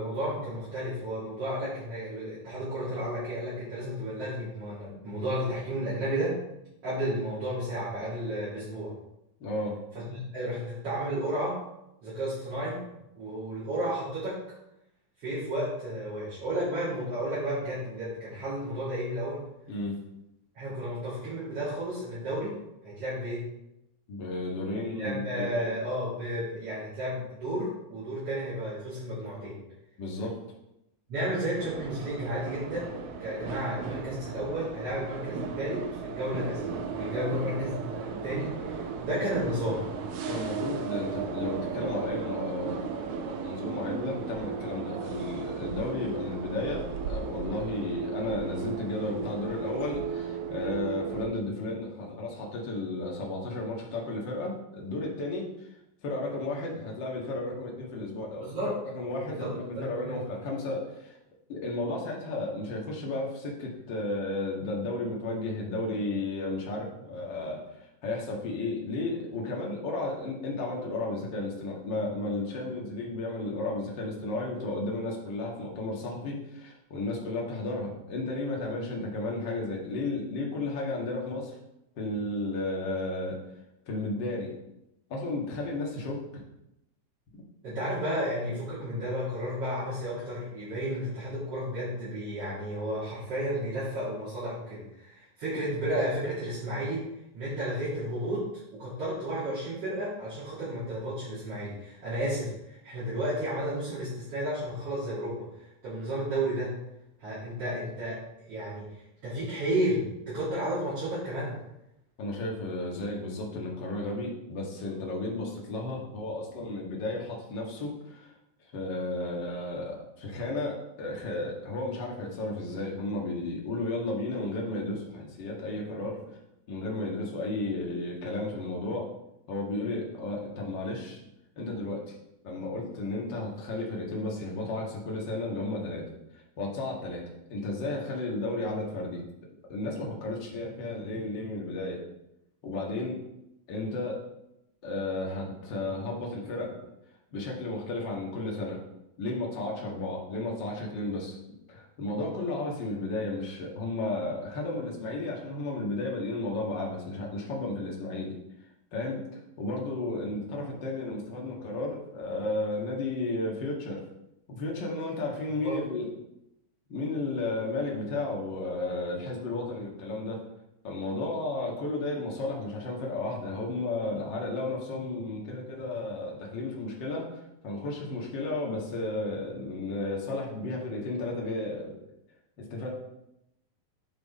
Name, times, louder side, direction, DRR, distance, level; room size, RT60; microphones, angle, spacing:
voice 1, 0.0-6.3 6.8-8.9 10.1-11.6 12.0-12.8 13.2-14.4 15.2-19.4 20.6-22.6 22.8-23.4 24.9-29.6 31.1-39.8 58.4-58.8 59.4-60.2 87.6-97.1 97.3-98.4 98.8-105.4 105.8-106.7 107.2-108.2 108.5-108.8 109.2-111.6 165.6-165.8, equal, 50° right, -13 dB, 3.8 m, -32 dB
voice 2, 9.4-9.7 19.7-20.0 24.1-25.7 30.0-30.3 37.1-37.3 40.3-42.8 43.4-55.7 56.0-58.5 58.9-61.2 61.5-81.5 82.0-83.4 83.9-84.5 85.1-86.2 112.2-118.3 118.7-126.4 126.7-129.1 129.5-131.2 131.6-132.2 132.4-136.0 136.6-137.2 137.5-139.3 139.7-142.0 142.6-143.2 143.7-144.2 144.8-146.7 147.3-148.8 149.2-151.3 151.7-158.3 158.9-159.2 159.6-164.0 164.5-166.1 166.9-170.4 170.8-181.9 182.6-182.9, left 2 dB, 45° left, -2 dB, 1.8 m, -33 dB
sound 1, 31.6-51.3, right 6 dB, 85° right, 1.3 m, -35 dB
9.0 x 4.7 x 4.1 m, 0.85 s
omnidirectional pair, 3.7 m